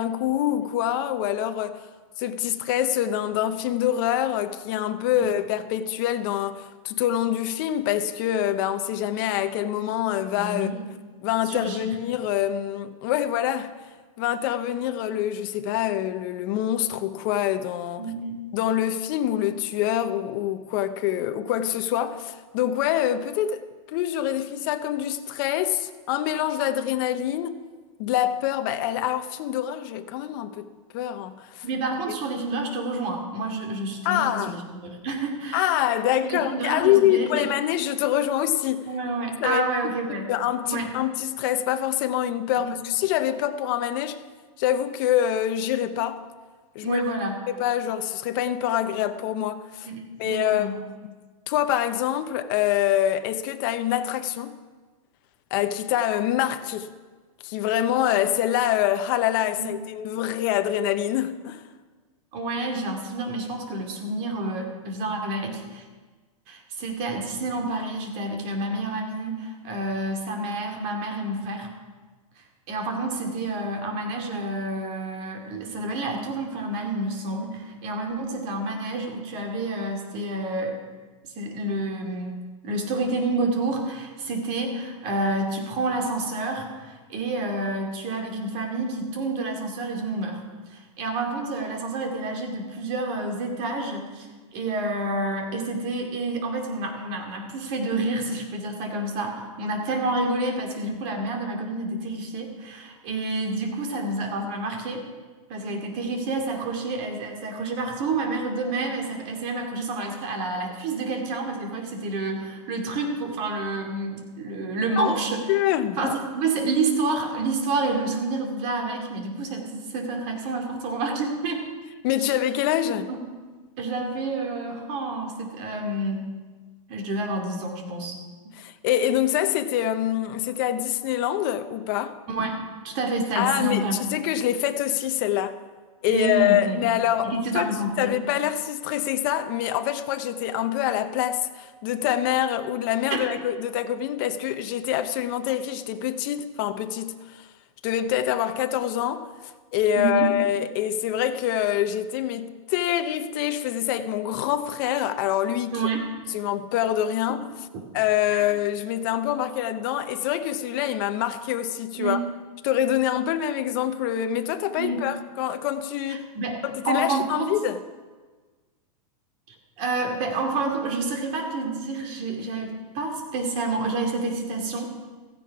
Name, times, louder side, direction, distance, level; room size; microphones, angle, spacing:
voice 1, 0.0-1.8 2.2-10.7 11.2-13.7 14.2-18.0 18.5-23.6 23.9-27.6 28.0-30.7 30.9-31.7 34.0-34.6 35.5-38.9 39.4-39.6 40.3-44.2 44.6-46.3 46.7-47.0 47.5-49.9 50.2-50.8 51.5-54.6 55.5-56.9 57.4-61.7 115.0-115.1 115.5-116.1 122.0-123.1 128.5-132.2 133.4-133.8 134.1-135.6 136.0-137.7 138.0-147.5 147.8-155.8 156.3-157.4 157.9-162.2 162.6-166.2 166.6-167.8, left 11 dB, 35° left, 0.9 m, -25 dB
voice 2, 10.4-10.9 11.5-11.8 18.0-18.4 31.6-35.7 36.2-37.4 38.9-40.3 40.6-40.9 42.5-42.7 46.8-47.4 49.8-50.8 59.6-59.7 62.3-65.8 66.5-71.7 72.7-80.8 81.2-90.4 90.7-94.3 94.5-105.0 105.5-115.5 116.0-121.6 123.1-123.3 123.8-126.3 126.9-128.2 132.3-134.0 136.1-136.9 137.2-138.2 143.1-143.3 149.9-150.3 155.7-156.1 157.3-157.4 157.7-157.8 158.3-158.5 162.0-162.2 164.8-165.0 166.1-166.6 166.8-167.5 169.8-174.9, right 2 dB, 35° right, 2.6 m, -29 dB
16.0 x 15.0 x 4.8 m
supercardioid pair, 165°, 18 cm